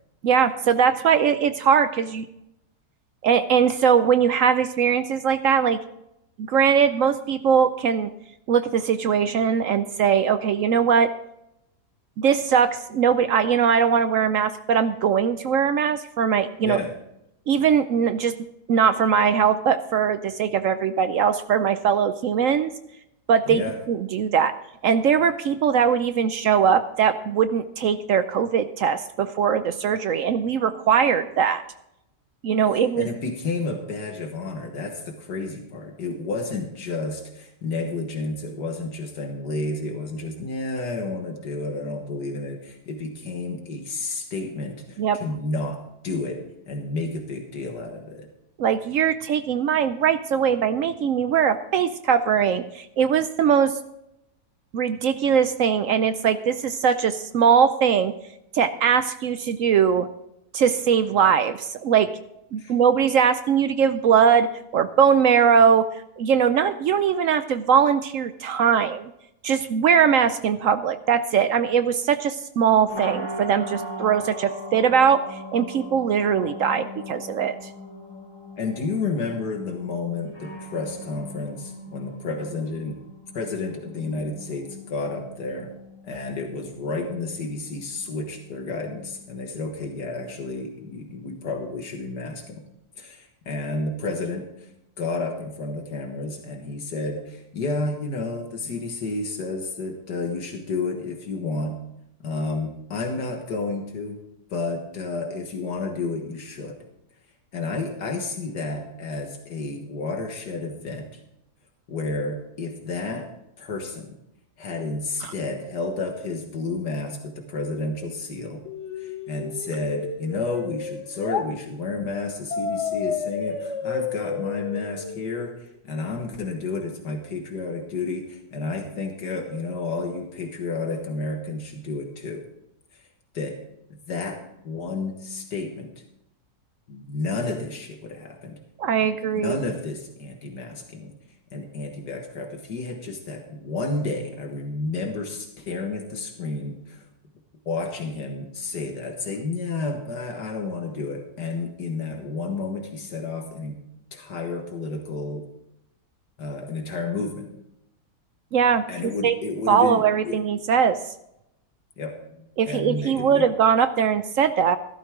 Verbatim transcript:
Yeah, so that's why it, it's hard because you and, and so when you have experiences like that, like granted, most people can look at the situation and say, okay, you know what? This sucks. Nobody, I, you know, I don't want to wear a mask, but I'm going to wear a mask for my, you know, yeah. even just not for my health, but for the sake of everybody else, for my fellow humans. But they yeah. didn't do that. And there were people that would even show up that wouldn't take their COVID test before the surgery. And we required that. You know, it was, and it became a badge of honor. That's the crazy part. It wasn't just negligence. It wasn't just I'm lazy. It wasn't just, yeah, I don't want to do it. I don't believe in it. It became a statement yep. to not do it and make a big deal out of it. Like, you're taking my rights away by making me wear a face covering. It was the most ridiculous thing. And it's like, this is such a small thing to ask you to do to save lives. Like, nobody's asking you to give blood or bone marrow, you know, not, you don't even have to volunteer time. Just wear a mask in public. That's it. I mean, it was such a small thing for them to throw such a fit about, and people literally died because of it. And do you remember the moment, the press conference, when the president, president of the United States got up there? And it was right when the C D C switched their guidance. And they said, okay, yeah, actually, we probably should be masking. And the president got up in front of the cameras and he said, yeah, you know, the C D C says that uh, you should do it if you want. Um, I'm not going to, but uh, if you want to do it, you should. And I, I see that as a watershed event where if that person had instead held up his blue mask with the presidential seal and said, you know, we should sort of, we should wear a mask. The C D C is saying it. I've got my mask here and I'm going to do it. It's my patriotic duty. And I think, uh, you know, all you patriotic Americans should do it too. That that one statement, none of this shit would have happened. I agree. None of this anti-masking and anti-vax crap. If he had just that one day, I remember staring at the screen, watching him say that, say, yeah, I, I don't want to do it. And in that one moment, he set off an entire political, uh, an entire movement. Yeah, because they it follow been, everything it, he says. Yep. If and he, if he would have gone up there and said that,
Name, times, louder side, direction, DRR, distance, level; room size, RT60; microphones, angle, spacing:
voice 1, 0.2-2.3 3.2-5.8 6.4-8.1 8.5-11.1 12.2-16.8 17.5-18.3 18.7-22.7 23.3-23.6 23.9-24.5 24.8-31.6 32.4-33.1 45.0-45.2 48.6-53.7 54.7-58.1 58.5-60.1 60.5-62.1 62.5-65.9 66.2-69.1 69.4-77.6 138.8-139.6 158.5-159.3 159.7-161.0 162.6-164.8, right 7 dB, 65° right, 11 dB, 0.8 m, -20 dB
voice 2, 16.6-17.0 23.5-23.8 33.0-48.3 62.6-62.7 78.6-83.0 83.3-85.7 86.0-92.6 93.0-94.7 95.0-101.8 102.2-104.2 104.5-106.8 107.5-111.2 111.9-113.3 113.6-114.2 114.6-118.6 119.0-132.5 132.9-133.1 133.3-133.6 133.9-135.9 136.9-138.6 139.3-141.1 141.5-147.1 147.7-153.8 154.1-155.5 156.4-157.5 158.9-160.4 162.0-163.5, left 3 dB, 80° left, 3 dB, 2.0 m, -31 dB
sound 1, 72.9-92.7, left 1 dB, 20° left, 2.7 m, -40 dB
sound 2, 118.6-121.5 122.5-125.5, left 6 dB, 50° left, 1.2 m, -31 dB
15.0 x 12.5 x 3.7 m, 0.83 s
omnidirectional pair, 1.8 m